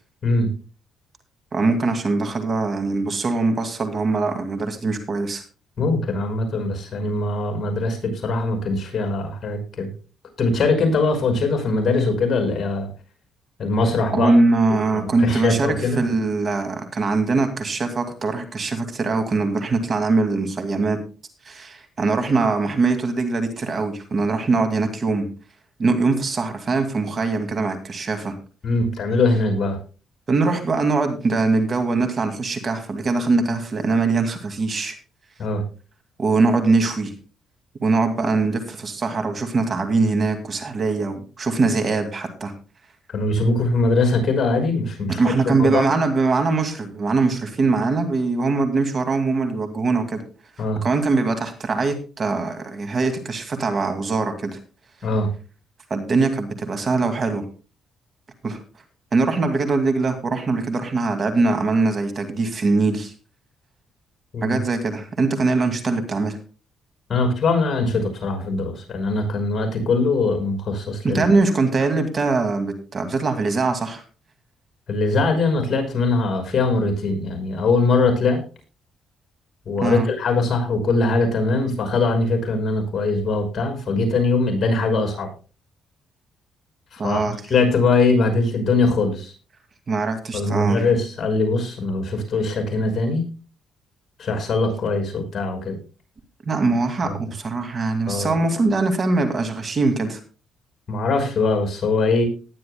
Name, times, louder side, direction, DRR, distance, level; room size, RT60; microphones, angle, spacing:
voice 1, 1.5-5.4 14.1-21.0 21.5-25.3 25.8-28.4 30.3-35.0 36.2-37.1 37.8-42.5 45.2-50.2 50.8-54.6 55.9-57.4 58.4-58.6 59.1-63.1 64.4-66.4 71.0-74.0 79.8-80.1 87.0-87.3 89.9-90.8 96.5-100.2, right 3 dB, 40° right, 7 dB, 2.3 m, -22 dB
voice 2, 5.8-9.9 10.4-12.9 13.6-14.3 14.7-16.0 28.6-29.8 35.4-35.6 43.1-46.0 50.6-50.8 55.0-55.3 64.3-64.6 67.1-71.2 74.9-78.4 79.7-85.3 86.9-87.2 87.5-89.3 90.3-93.2 94.2-95.8 97.0-97.2 98.1-98.3 100.9-102.2, left 3 dB, 45° left, 5 dB, 5.9 m, -21 dB
19.0 x 10.5 x 2.3 m, 0.35 s
cardioid pair, 90°, 0 cm